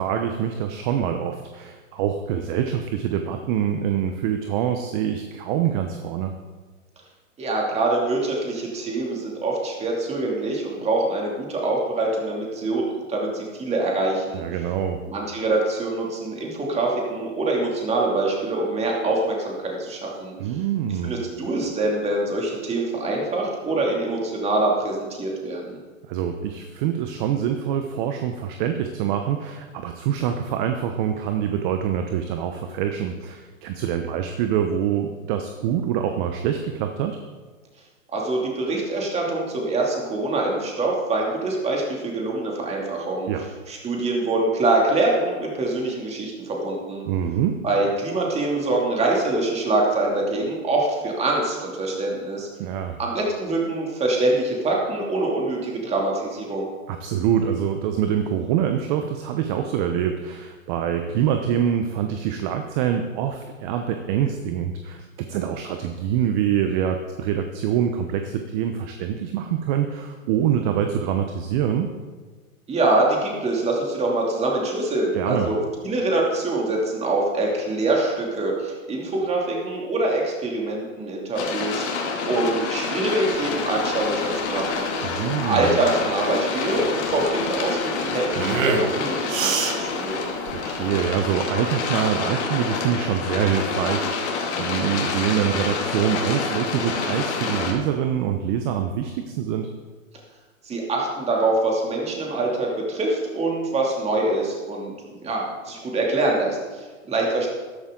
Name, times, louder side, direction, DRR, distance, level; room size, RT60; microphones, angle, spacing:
voice 1, 0.0-6.3 14.3-15.0 20.4-21.1 26.1-37.2 43.3-43.4 47.1-47.6 52.6-53.0 56.9-71.9 75.1-75.5 85.0-85.8 90.4-99.7, right 9 dB, 35° right, 6 dB, 0.9 m, -25 dB
voice 2, 7.4-14.4 15.1-20.6 21.0-25.8 38.1-43.3 43.7-47.0 47.6-52.5 53.0-56.7 72.7-85.1 85.4-90.3 100.6-104.9 105.2-107.5, right 2 dB, 15° right, -1 dB, 2.7 m, -24 dB
sound 1, 81.3-97.7, left 4 dB, 55° left, 2.7 m, -27 dB
sound 2, 83.3-91.3, right 6 dB, 75° right, 1.5 m, -30 dB
13.5 x 11.0 x 3.9 m, 1.4 s
hypercardioid pair, 135°, 40 cm